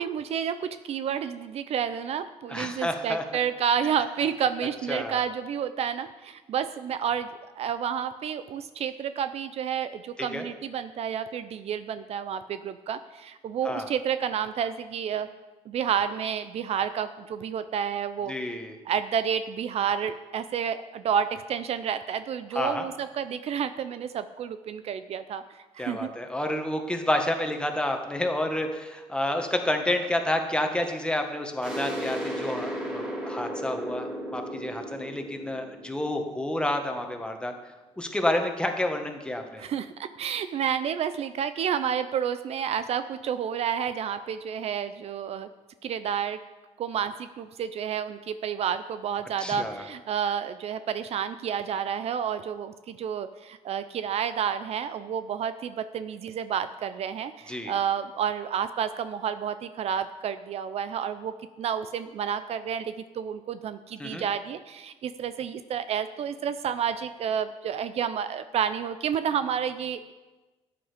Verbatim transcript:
कि मुझे ना कुछ कीवर्ड दि दिख रहा था ना, पुलिस इंस्पेक्टर का या फिर अच्छा। कमिश्नर का जो भी होता है ना, बस मैं और अ, वहाँ पे उस क्षेत्र का भी जो है जो ठीक है। कम्युनिटी बनता है या फिर डीएल बनता है वहाँ पे ग्रुप का, वो उस हाँ। क्षेत्र का नाम था जैसे कि अ, बिहार में बिहार का जो भी होता है वो जी। एट द रेट बिहार ऐसे डॉट एक्सटेंशन रहता है, तो जो हाँ, वो हाँ। सब का दिख रहा था मैंने सबको लुप इन कर दिया था। क्या बात है! और वो किस भाषा में लिखा था आपने और अ, उसका कंटेंट क्या था? क्या-क्या चीज़ें आपने उस वारदात के आगे जो ह व हादसा हुआ माफ़ कीजिए हादसा नहीं लेकिन जो हो रहा था वहाँ पे वारदात, उसके बारे में क्या-क्या वर्णन किया आपने? मैंने बस लिखा कि हमारे पड़ोस में ऐसा कुछ हो रहा है जहाँ पे जो है जो अ, किरदार को मानसिक रूप से जो है उनके परिवार को बहुत ज़्यादा अच्छा। अ, जो है परेशान किया जा रहा है और जो वो उसकी जो अ, किराएदार हैं, वो बहुत ही बदतमीज़ी से बात कर रहे हैं। अ, जी। और आस-पास का माहौल बहुत ही ख़राब कर दिया हुआ है और वो कितना उसे मना कर रहे हैं लेकिन तो उनको धमकी हुँ, दी हुँ। जा रही है। इस तरह से इस तरह ए तो इस तरह सामाजिक अ, जो है कि हम प्राणी हो के मतलब हमारा ये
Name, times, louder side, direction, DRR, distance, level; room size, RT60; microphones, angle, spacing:
voice 1, 0.0-15.3 15.7-18.3 18.9-25.4 25.7-26.1 39.6-45.5 45.8-46.4 46.8-70.1, right 8 dB, 60° right, 12 dB, 0.6 m, -30 dB
voice 2, 2.5-3.2 4.9-5.2 10.2-10.4 13.6-13.9 18.3-18.8 22.5-22.8 25.8-37.5 38.0-39.6 49.4-49.8 57.5-57.7 64.0-64.2, left 1 dB, 10° left, 4 dB, 1.6 m, -29 dB
sound 1, 31.6-37.1, equal, 10° right, 4.9 m, -35 dB
12.5 x 8.9 x 5.1 m, 1.2 s
cardioid pair, 100°, 12 cm